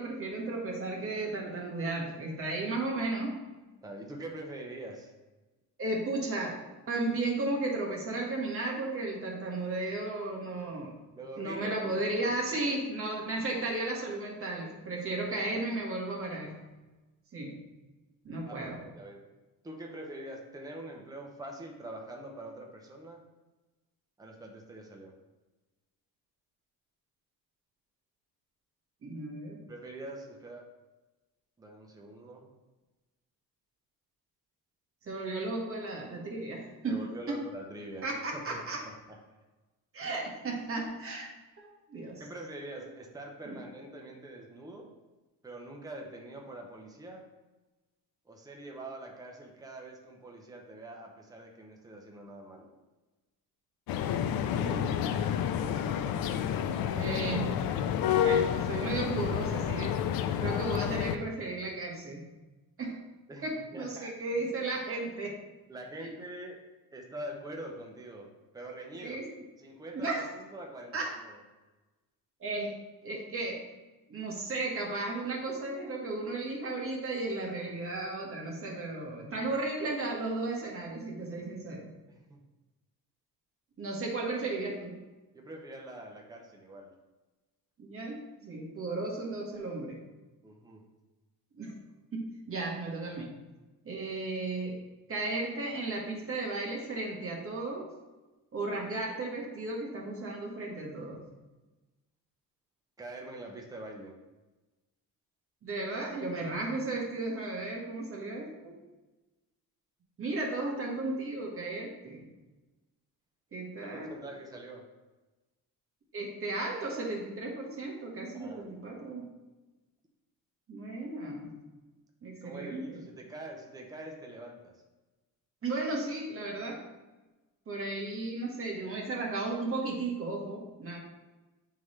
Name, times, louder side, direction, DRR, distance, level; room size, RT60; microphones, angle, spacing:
voice 1, 0.0-3.4 5.8-6.6 6.9-11.0 11.4-16.6 17.3-17.6 18.2-18.8 29.0-29.6 35.0-37.0 37.3-37.4 38.0-38.9 39.9-42.2 43.5-43.6 54.5-55.0 56.9-57.5 58.2-60.0 60.4-62.3 62.8-63.0 63.4-65.4 66.0-66.1 69.0-69.3 69.9-70.3 70.9-71.1 72.4-72.8 73.0-73.7 74.1-81.9 83.8-85.0 87.8-90.0 91.5-91.8 92.1-93.3 93.9-94.8 95.1-97.9 98.5-101.2 105.6-108.8 110.2-112.3 113.5-114.2 116.1-119.3 120.7-121.6 122.2-123.0 125.6-126.8 127.7-131.0, right 2 dB, 40° right, -1 dB, 1.6 m, -34 dB
voice 2, 3.8-5.1 11.1-11.9 12.3-12.7 15.2-15.3 18.4-18.6 18.9-19.3 19.6-23.2 24.2-25.1 29.7-30.6 31.6-32.5 36.9-38.1 38.3-39.2 42.2-44.9 45.4-47.2 48.3-52.7 63.3-64.4 65.7-66.6 66.9-69.2 69.6-71.4 79.3-79.5 82.1-82.4 85.3-86.9 90.4-90.8 103.0-104.1 113.8-114.9 118.3-118.7 122.4-124.8, right 1 dB, 10° right, 1 dB, 0.8 m, -44 dB
sound 1, 53.9-61.2, left 9 dB, 75° left, 0.5 m, -29 dB
8.6 x 3.8 x 3.2 m, 1.1 s
cardioid pair, 135°, 35 cm